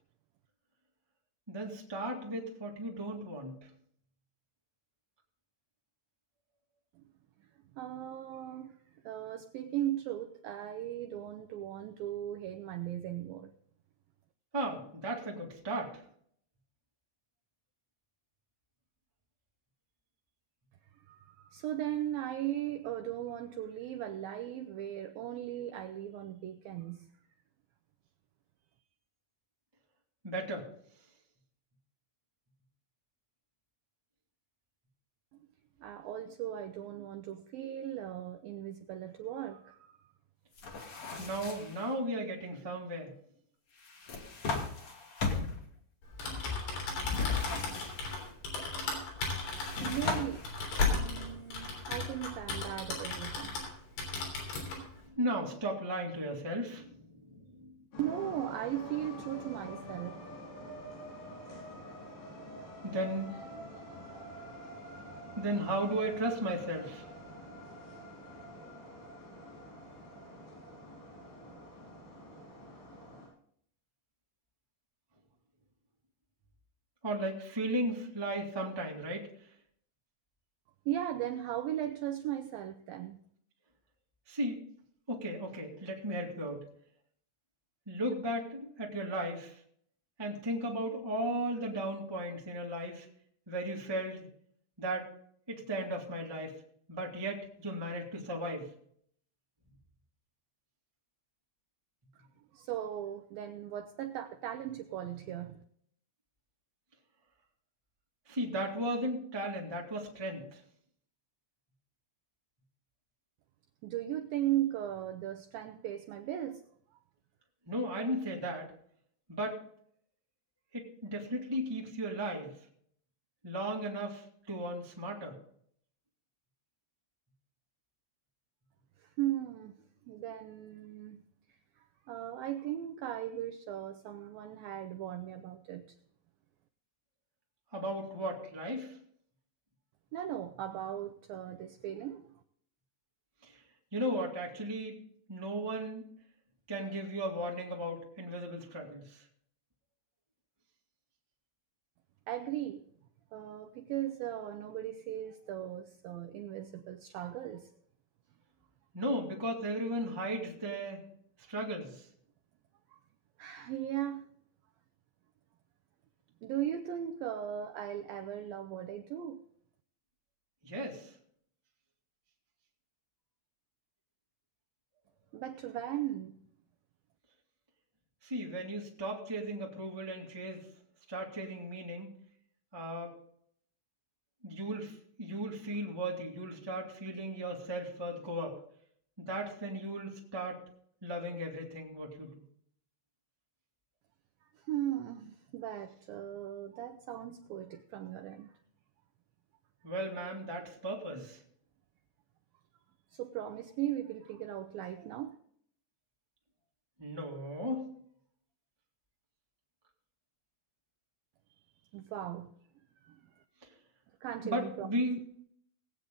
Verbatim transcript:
Then start with what you don't want. Uh, uh, Speaking truth, I don't want to hate Mondays anymore. Oh, that's a good start. So then I uh, don't want to live a life where only I live on weekends. Better. Uh, also, I don't want to feel uh, invisible at work. Now, now we are getting somewhere. Maybe mm, I think I'm bad at everything. Now stop lying to yourself. No, I feel true to myself. Then, then how do I trust myself? Or like feelings lie sometimes, right? Yeah, then how will I trust myself then? See, okay, okay, let me help you out. Look back at your life and think about all the down points in your life where you felt that it's the end of my life, but yet you managed to survive. So then what's the ta- talent you call it here? See, that wasn't talent, that was strength. Do you think uh, the strength pays my bills? No, I didn't say that, but it definitely keeps you alive long enough to earn smarter. Hmm. Then uh, I think I wish uh, someone had warned me about it. About what? Life? No, no, about uh, this feeling. You know what? Actually, no one can give you a warning about invisible struggles. Agree. Uh, because uh, nobody sees those uh, invisible struggles. No, because everyone hides their struggles. Yeah. Do you think uh, I'll ever love what I do? Yes, But when? see, when you stop chasing approval and chase, start chasing meaning, uh, you'll you'll feel worthy. You'll start feeling your self worth go up. That's when you'll start loving everything what you do. Hmm. But uh, that sounds poetic from your end. Well, ma'am, that's purpose. So promise me we will figure out life now. No, Wow. Can't even but promise. we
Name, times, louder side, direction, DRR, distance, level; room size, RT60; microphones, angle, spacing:
voice 1, 1.5-3.7 14.5-16.0 30.2-30.7 41.2-43.1 55.1-57.7 62.8-63.3 65.3-67.0 77.0-79.3 84.3-84.6 85.1-86.6 87.9-89.6 90.2-93.1 93.5-94.3 94.8-95.1 95.5-96.6 96.9-98.7 108.3-110.6 117.7-118.7 119.3-119.6 120.7-122.5 123.4-125.4 137.7-139.0 143.4-143.6 143.9-145.0 145.3-146.1 146.7-149.2 158.9-161.0 161.5-162.0 170.6-171.1 178.2-180.7 181.1-182.1 182.7-183.1 184.4-188.6 189.2-190.6 191.0-192.3 199.8-201.4 207.0-207.9 214.4-215.2, right 1 dB, 20° right, -2 dB, 0.6 m, -36 dB
voice 2, 7.8-13.5 21.1-27.1 35.8-40.0 49.8-50.4 50.8-53.6 58.0-60.2 80.9-83.2 102.1-102.3 102.5-105.6 113.8-116.6 116.9-117.0 129.0-129.8 130.1-131.2 131.8-136.0 140.1-142.3 152.3-152.8 153.3-157.7 162.9-163.0 163.4-164.3 166.4-169.4 175.3-176.4 194.6-198.5 203.1-205.4 211.9-212.5 213.0-213.4 214.2-214.9, right 12 dB, 80° right, 7 dB, 2.1 m, -38 dB
sound 1, 40.6-41.8 43.8-45.7 47.1-48.3 49.4-51.4, left 4 dB, 50° left, 1.8 m, -35 dB
Typing, 46.0-53.7 54.0-54.8, left 3 dB, 90° left, 5.6 m, -36 dB
sound 2, 57.9-73.3, equal, 70° left, 7.6 m, -47 dB
19.0 x 8.7 x 3.8 m, 0.65 s
omnidirectional pair, 4.9 m